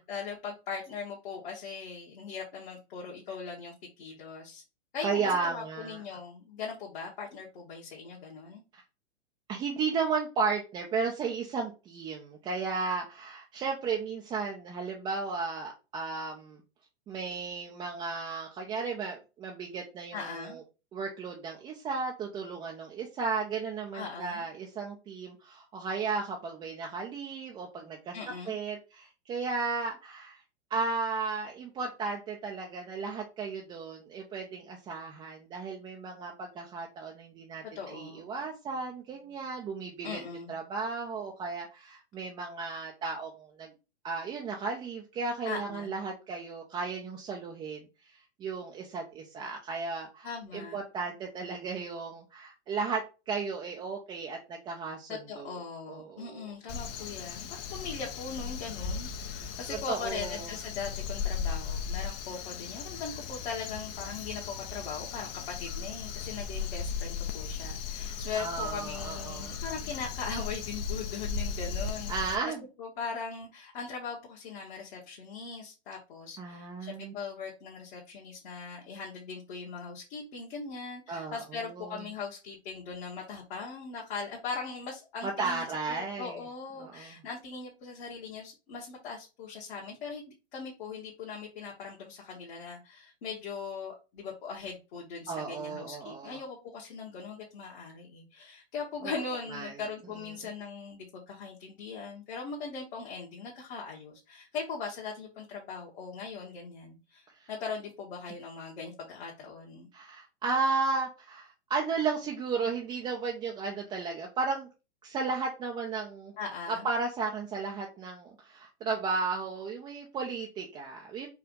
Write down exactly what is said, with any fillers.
Lalo 'pag partner mo po kasi ang hirap naman puro ikaw lang yung kikilos. Kayo Kaya ginawa nga. po ninyo, gano'n po ba, partner po ba yung sa inyo, gano'n? Ah, hindi naman partner, pero sa isang team. Kaya siyempre minsan halimbawa, um, may mga kunyari ma mabigat na Oo. yung workload ng isa, tutulungan nung isa, gano'n naman Oo. sa isang team o kaya kapag may naka-leave o 'pag Mm. nagkasakit. Kaya, ah, importante talaga na lahat kayo dun, eh, puwedeng asahan dahil may mga pagkakataon na hindi natin Totoo. naiiwasan, ganyan. Bumibigat yung Mm. trabaho o kaya may mga taong nag ah, yun naka-leave kaya kailangan Oo. lahat kayo kaya niyong saluhin yung isa't isa. Kaya Tama. importante talaga yung lahat kayo, eh, okey at nagkakasundo, Totoo, oo. mm, tama po 'yan. Parang pamilya po 'no, yung gano'n. Kasi po ako rin ito Totoo. sa dati kong trabaho, meron po ako din yung ramdam ko po talagang parang hindi na po katrabaho, parang kapatid na, eh, kasi naging bestfriend ko po siya. Meron po Ah, kaming oo. parang kinakaaway din po dun yung gano'n. Ah? Kasi po parang ang trabaho po kasi namin receptionist, tapos siya Ah. people-work ng receptionist na i-handle din po yung mga housekeeping, ganyan. Ta's meron po Oo. kaming housekeeping dun na matapang na akala parang mas ang tingin niya sa kani oo, Mataray, oo. na ang tingin niya po sa sarili niya mas mataas po siya sa'min, pero hindi kami po hindi po namin pinaparamdam sa kanila na medyo 'di ba po ahead po dun sa Oo, ganyang housekeeping. oo. Ayoko po kasi ng gano'n hangga't maaari, eh. Kaya po Oo gano'n naman, nagkaroon po mm. minsan ng 'di pagkakaintindihan, pero maganda po ang ending, nagkakaayos. Kayo po ba sa dati niyo pong trabaho o ngayon ganyan, nagkaroon din po ba kayo ng mga ganyang pagkakataon? Ah, ano lang siguro hindi naman yung ano talaga, parang sa lahat naman ng ah, Oo. para sa'kin sa lahat ng trabaho yung may politika, may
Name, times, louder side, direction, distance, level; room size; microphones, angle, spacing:
voice 1, 0.0-4.6 4.9-8.6 20.1-20.6 23.9-24.5 28.1-28.6 37.7-38.3 40.0-40.5 45.4-45.9 50.2-50.8 55.1-72.4 72.8-90.2 90.5-109.9 116.4-116.9, left 5 dB, 55° left, 1.4 m, -40 dB
voice 2, 5.0-6.0 8.7-8.8 9.5-16.6 17.1-20.6 20.9-28.1 28.5-30.4 30.7-40.2 40.5-43.7 44.0-47.8 48.1-55.6 55.9-56.5 59.7-60.5 68.3-69.6 72.1-72.6 76.4-77.1 81.1-82.0 85.2-86.4 86.8-87.1 95.3-96.4 99.0-99.8 107.4-107.5 109.9-114.7 115.0-116.3 116.7-121.3, right 4 dB, 15° right, 0.5 m, -34 dB
Crow, 56.7-72.4, left 6 dB, 30° left, 0.6 m, -37 dB
4.7 x 2.5 x 3.6 m
hypercardioid pair, 115°, 33 cm